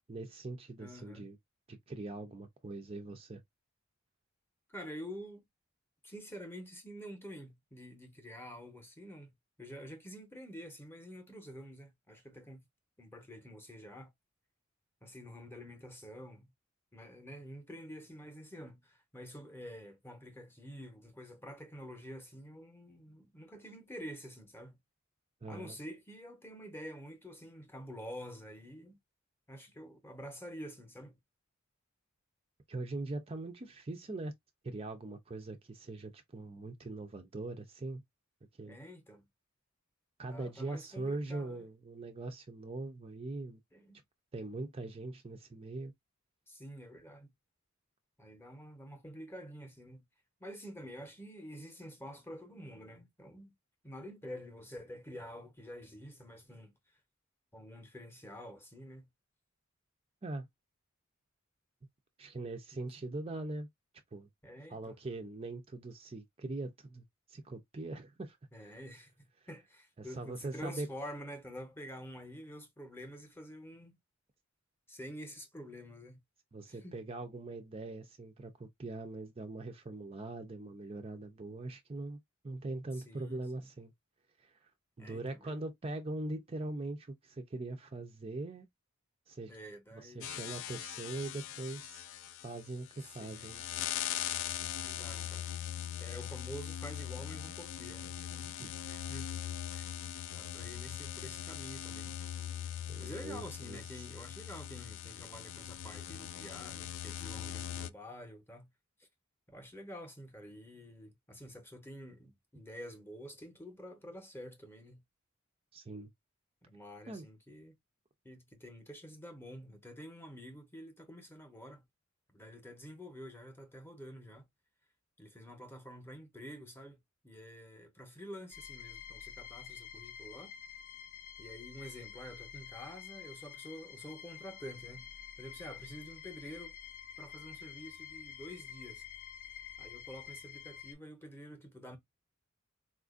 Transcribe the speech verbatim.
nesse sentido, assim, Aham. de, de criar alguma coisa e você. Cara, eu, sinceramente, assim, não também. De, de criar algo assim, não. Eu já, eu já quis empreender, assim, mas em outros ramos, né? Acho que até com, compartilhei com você já, assim, no ramo da alimentação, mas, né? Empreender, assim, mais nesse ramo. Mas sobre, é, com aplicativo, com coisa para tecnologia, assim, eu nu- nunca tive interesse, assim, sabe? A não Aham. ser que eu tenha uma ideia muito, assim, cabulosa e acho que eu abraçaria, assim, sabe? Porque hoje em dia tá muito difícil, né? Criar alguma coisa que seja, tipo, muito inovadora, assim, porque É, então. cada Tá, tá dia mais surge complicado, né? um, um negócio novo aí, tipo, tem muita gente nesse meio. Sim, é verdade. Aí dá uma, dá uma complicadinha, assim, né? Mas assim também, eu acho que existem espaços para todo mundo, né? Então, nada impede de você até criar algo que já exista, mas com, com algum diferencial, assim, né? É, acho que nesse sentido dá, né? Tipo, É, falam então. que nem tudo se cria, tudo se copia. É, É só tudo se você saber. transforma, né? Então dá pra pegar um aí, ver os problemas e fazer um sem esses problemas, né? Se você pegar alguma ideia assim para copiar, mas dar uma reformulada e uma melhorada boa, acho que não, não tem tanto Sim, problema sim. assim. É, Dura é então. quando pegam literalmente o que você queria fazer, você, É, daí. você chama a pessoa e depois fazem o que Sim, fazem. exato, então. É o famoso faz igual, mas não copia, né? Dá pra ir nesse, por esse caminho também. Mas é legal, assim, né? Isso. Quem, eu acho legal quem, quem trabalha com essa parte de I A, né? Que é desenvolvimento mobile, tá? Eu acho legal, assim, cara. E, assim, se a pessoa tem ideias boas, tem tudo pra, pra dar certo também, né? Sim. É uma área, É, assim, que, que, que tem muita chance de dar bom. Eu até tenho um amigo que ele tá começando agora. Na verdade, ele até desenvolveu já, já tá até rodando já. Ele fez uma plataforma para emprego, sabe? E é para freelance, assim mesmo. Então você cadastra seu currículo lá. E aí, um exemplo, ah, eu tô aqui em casa, eu sou a pessoa, eu sou o contratante, né? Por exemplo, assim, ah, eu preciso de um pedreiro para fazer um serviço de dois dias. Aí eu coloco nesse aplicativo, aí o pedreiro, tipo, dá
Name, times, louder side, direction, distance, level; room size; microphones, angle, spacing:
voice 1, 0.1-1.4 1.9-3.4 25.4-25.8 32.7-34.3 34.6-38.0 38.6-38.8 40.2-43.6 44.3-45.9 60.2-60.5 62.2-63.7 64.1-64.3 64.7-67.0 67.3-68.4 69.4-69.5 70.0-70.9 76.5-82.2 82.4-83.9 84.4-84.7 85.0-88.7 89.3-89.5 89.9-92.1 92.4-93.6 98.6-98.7 102.9-104.0 115.7-116.1 117.1-117.3, right 2 dB, 30° right, 0.5 m, -41 dB
voice 2, 0.8-1.3 4.7-5.4 6.0-9.3 9.6-12.6 13.0-14.1 15.0-16.5 16.9-24.8 25.5-29.0 29.5-31.1 38.6-39.2 40.3-41.7 43.7-44.0 46.5-47.3 48.2-50.0 50.4-53.5 53.8-56.7 57.5-59.1 62.7-63.0 64.4-65.0 68.5-69.1 69.5-74.0 74.9-76.2 76.7-77.0 83.0-83.6 85.0-85.7 89.5-90.4 93.0-93.5 94.8-95.5 96.0-98.5 98.9-99.3 99.7-99.9 100.3-102.1 103.0-108.7 109.5-115.0 116.6-117.7 118.2-121.8 122.3-124.5 125.2-127.0 127.2-130.5 131.4-135.1 135.4-136.7 137.2-139.0 139.8-142.0, equal, 10° left, 0.8 m, -48 dB
sound 1, 90.2-107.9, left 10 dB, 65° left, 0.3 m, -41 dB
sound 2, 128.5-140.9, left 9 dB, 40° left, 0.8 m, -49 dB
4.2 x 2.4 x 2.4 m
head